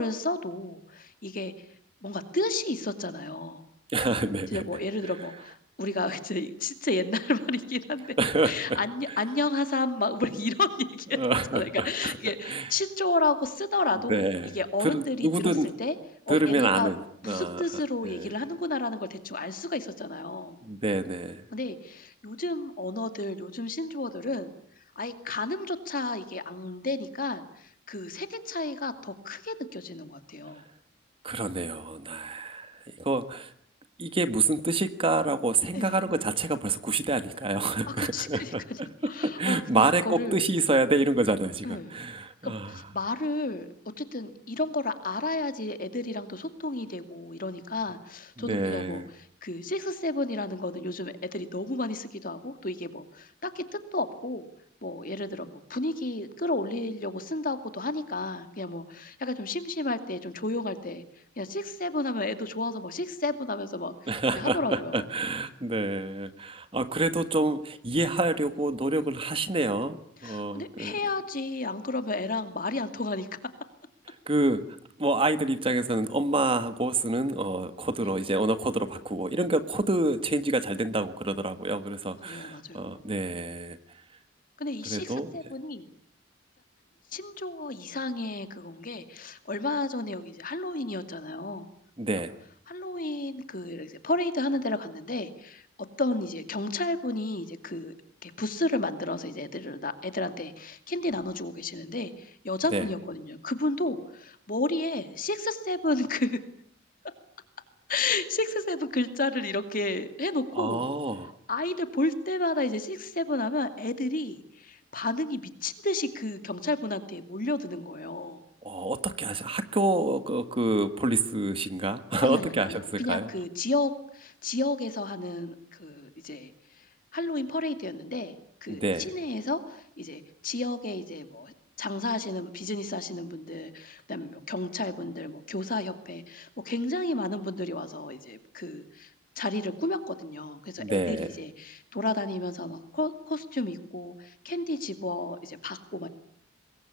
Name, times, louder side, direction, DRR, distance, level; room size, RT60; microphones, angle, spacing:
voice 1, 0.0-1.5 2.0-3.6 4.5-8.0 8.4-11.2 11.5-14.2 14.5-15.9 16.3-16.9 17.2-20.6 21.5-24.5 25.0-30.6 35.7-36.0 37.9-40.4 41.6-42.0 42.4-43.7 44.0-49.0 49.4-54.5 54.8-61.0 61.4-63.9 64.4-65.1 70.2-73.3 78.0-78.1 82.2-82.9 84.6-85.9 87.1-91.7 92.7-95.6 96.0-97.9 98.2-106.4 107.9-110.8 111.5-118.4 122.2-126.5 127.1-128.3 128.6-139.1 139.4-146.1, left 2 dB, 45° left, 9 dB, 2.5 m, -32 dB
voice 2, 3.9-4.6 8.2-8.8 11.1-12.1 12.5-12.7 14.1-14.5 14.8-15.7 16.3-17.0 17.3-17.6 18.0-18.3 20.6-21.5 31.2-33.5 34.0-42.7 48.4-49.1 64.1-71.0 74.3-74.6 75.0-83.8 84.9-85.4 92.0-92.3 102.7-102.8 110.6-111.3 118.6-123.3 128.7-129.1 140.8-141.3, right 2 dB, 30° right, 11 dB, 1.6 m, -27 dB
25.5 x 21.5 x 9.7 m, 0.64 s
head